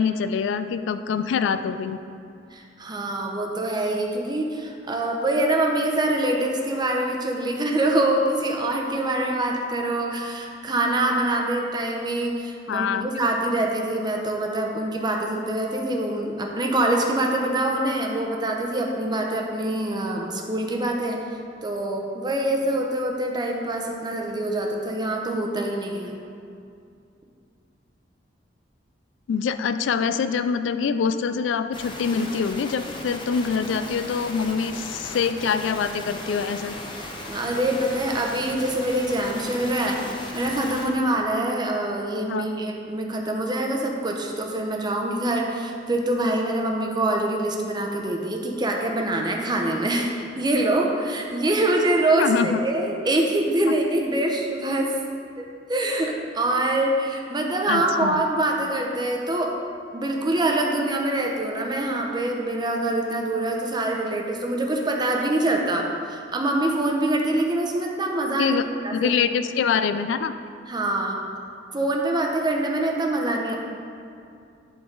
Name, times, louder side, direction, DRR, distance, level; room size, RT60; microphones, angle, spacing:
voice 1, 0.0-2.0 12.7-13.1 29.3-36.8 42.3-42.5 52.2-52.6 57.7-58.2 68.4-68.6 68.9-70.3, left 6 dB, 80° left, 11 dB, 0.3 m, -25 dB
voice 2, 2.5-21.2 21.6-26.2 37.3-40.0 40.3-54.9 55.4-59.5 59.9-68.6 68.8-69.1 70.7-71.2 71.7-73.6, right 1 dB, 25° right, 1 dB, 0.7 m, -25 dB
Intermittent radio interference, 31.7-40.9, left 1 dB, 25° left, 0.7 m, -37 dB
11.0 x 3.9 x 3.8 m, 2.5 s
head